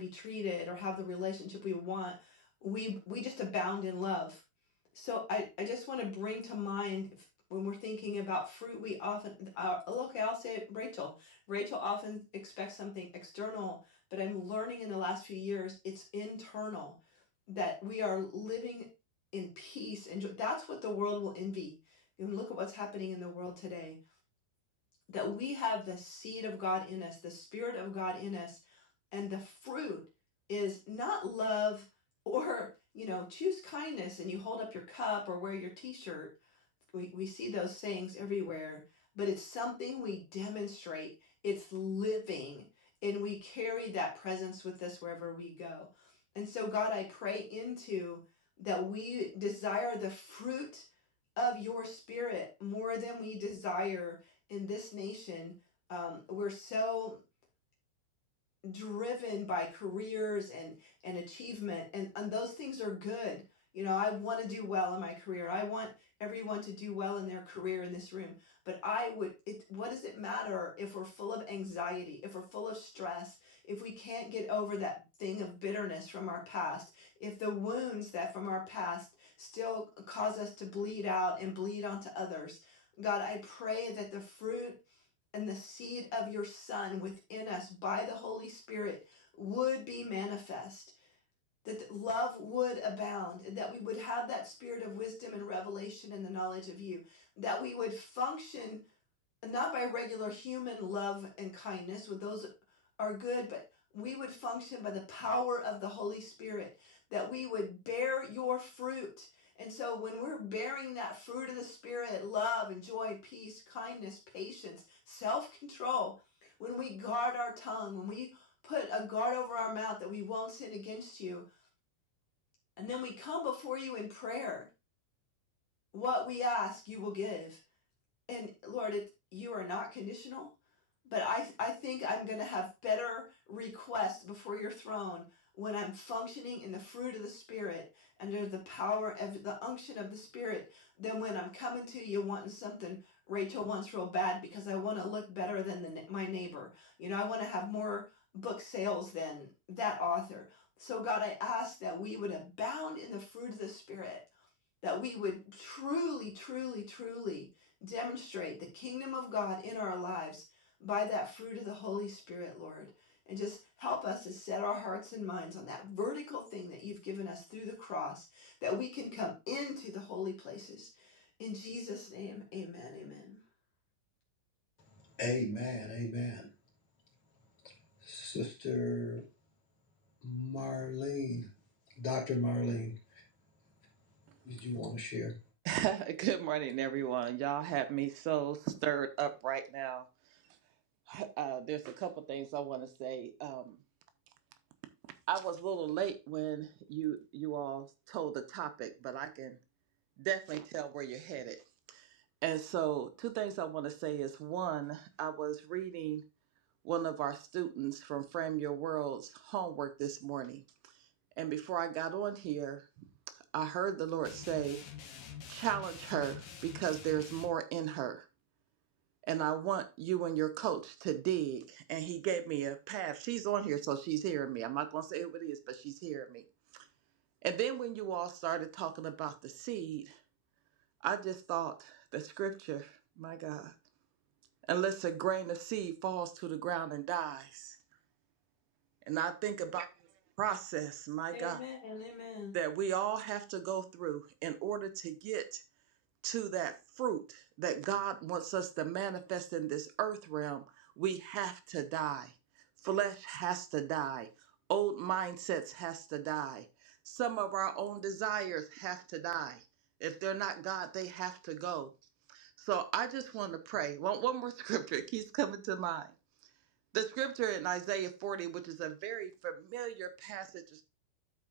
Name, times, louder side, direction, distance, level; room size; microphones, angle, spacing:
voice 1, 0.0-4.4 4.9-7.1 7.5-13.8 14.1-16.9 17.5-18.9 19.3-21.7 22.2-24.0 25.1-28.8 29.1-30.0 30.5-31.8 32.3-36.3 36.9-38.8 39.2-41.1 41.4-42.6 43.0-46.1 46.4-48.2 48.6-50.8 51.4-54.2 54.5-55.6 55.9-57.2 58.6-63.4 63.7-65.9 66.2-84.7 85.3-90.8 91.6-98.8 99.4-102.5 103.0-103.6 103.9-116.2 116.4-121.4 122.8-124.7 125.9-127.6 128.3-129.1 129.3-130.5 131.1-135.2 135.6-143.0 143.3-148.0 148.3-154.2 154.8-157.5 157.8-160.4 160.8-162.9 163.3-173.4 241.3-242.5, left 4 dB, 60° left, 2.2 m, -37 dB
voice 2, 175.2-176.5 178.0-179.3 180.2-181.5 182.0-183.2 184.4-185.4, left 2 dB, 35° left, 3.3 m, -36 dB
voice 3, 185.7-190.0 191.1-193.8 195.3-199.6 200.2-201.6 201.9-202.1 202.4-206.2 206.9-210.6 211.4-212.9 213.5-214.8 215.5-218.3 219.3-226.4 227.4-230.2 231.0-233.7 234.7-237.8 239.1-239.9 240.4-241.6 242.5-245.6 246.2-252.3 252.8-254.3 254.7-259.6 260.0-261.9 262.3-266.1 266.9-270.8, right 11 dB, 80° right, 3.0 m, -35 dB
sound 1, 214.2-217.5, left 8 dB, 85° left, 1.9 m, -47 dB
13.0 x 5.5 x 2.5 m
omnidirectional pair, 5.8 m